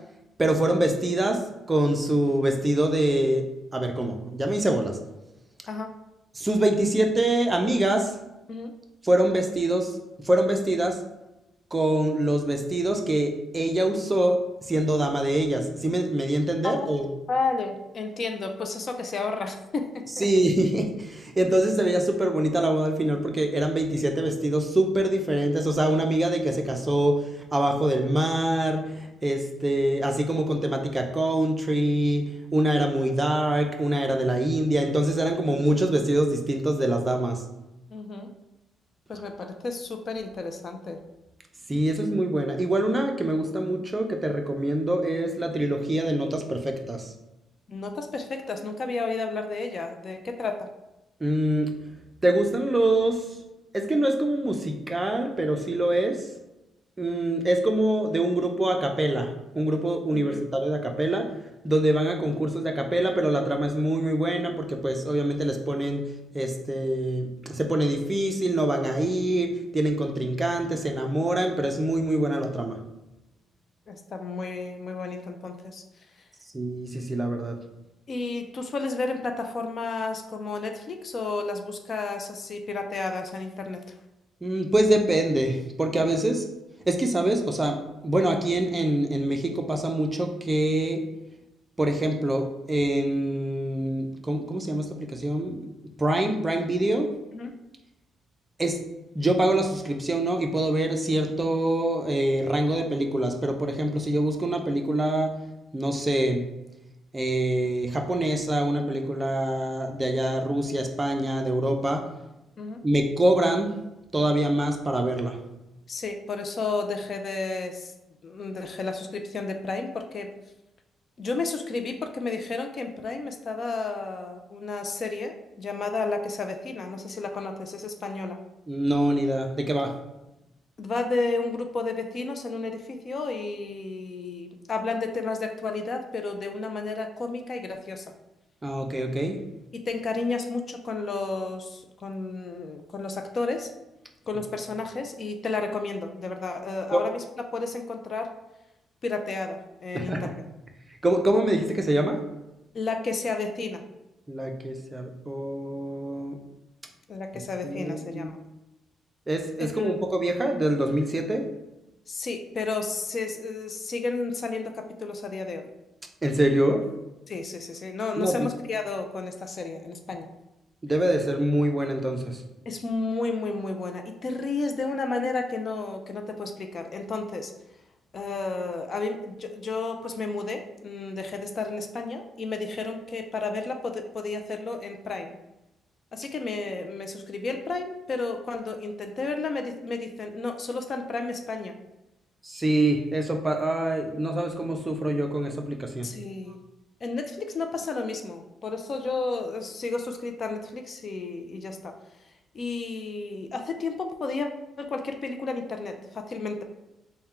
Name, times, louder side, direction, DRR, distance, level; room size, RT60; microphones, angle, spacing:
voice 1, 0.4-1.4 1.7-3.5 3.7-5.0 6.3-8.2 9.0-11.0 11.7-17.1 20.2-37.4 41.7-47.1 51.2-51.7 52.2-53.3 53.7-56.3 57.0-61.3 61.6-66.1 66.3-72.8 76.5-77.6 84.4-86.5 86.8-91.0 91.8-95.6 96.0-97.1 98.6-98.8 99.1-105.3 105.7-106.4 107.1-112.0 112.8-113.7 114.1-115.4 128.7-129.9 138.6-139.4 146.9-147.0 149.9-150.3 151.0-152.2 154.3-156.4 157.6-158.3 159.3-161.4 166.2-166.8 168.2-168.5 170.8-172.4 192.4-196.1, right 1 dB, 20° right, 4 dB, 0.5 m, -25 dB
voice 2, 17.3-20.3 37.9-38.3 39.1-41.0 47.7-50.7 60.1-60.5 73.9-75.8 78.1-83.8 97.3-97.6 112.6-112.8 115.9-117.9 118.2-120.3 121.2-128.4 130.8-138.1 139.7-143.7 144.3-147.2 147.5-148.3 149.0-150.4 152.7-153.8 157.1-158.4 159.8-160.0 162.1-165.7 167.3-170.3 172.7-177.5 178.1-185.3 186.1-191.7 196.0-196.6 197.0-201.9 202.5-204.5 204.8-206.6, left 3 dB, 45° left, 5 dB, 0.4 m, -32 dB
3.5 x 2.2 x 4.3 m, 0.95 s
cardioid pair, 90°, 0 cm